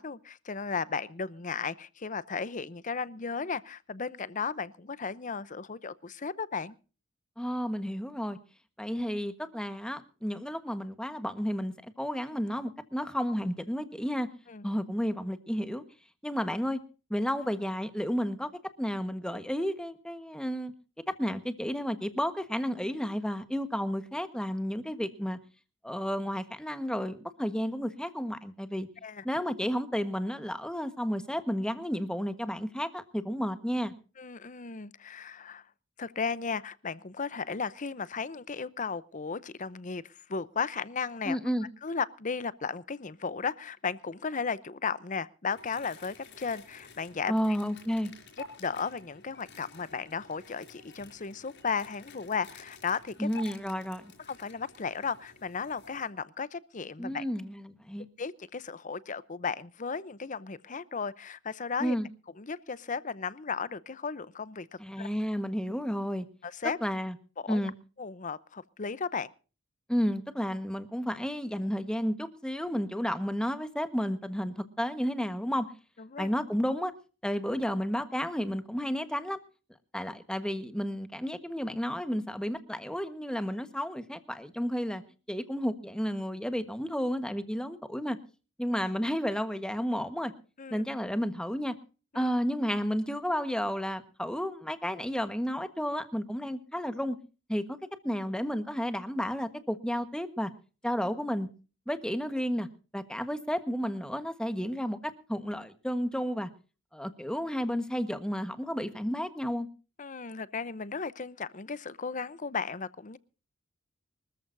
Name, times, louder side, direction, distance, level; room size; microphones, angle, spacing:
voice 1, 0.0-6.7 14.5-14.7 29.0-29.2 34.2-35.6 36.0-41.4 41.8-47.4 48.6-53.3 54.3-57.2 58.2-62.0 62.4-65.1 66.4-66.8 67.4-67.6 68.0-69.3 76.0-76.3 90.6-90.8 92.1-92.3 110.0-113.2, left 5 dB, 35° left, 0.7 m, -35 dB
voice 2, 7.4-8.4 8.8-14.3 14.6-15.8 16.2-16.8 17.1-18.5 18.8-20.7 21.1-25.4 25.8-28.9 29.2-33.9 41.2-41.7 47.3-48.1 53.2-54.1 57.0-58.0 61.8-62.1 64.8-66.3 66.8-67.2 67.5-67.7 69.9-75.7 76.2-76.9 77.2-79.4 79.9-85.0 85.3-88.2 88.6-90.3 90.7-91.7 92.1-97.2 97.5-97.7 98.0-100.5 100.8-101.5 101.9-102.7 102.9-106.5 106.9-109.7, equal, 5° left, 1.3 m, -32 dB
sound 1, 45.5-56.1, left 4 dB, 60° left, 5.4 m, -51 dB
24.5 x 14.0 x 2.6 m
head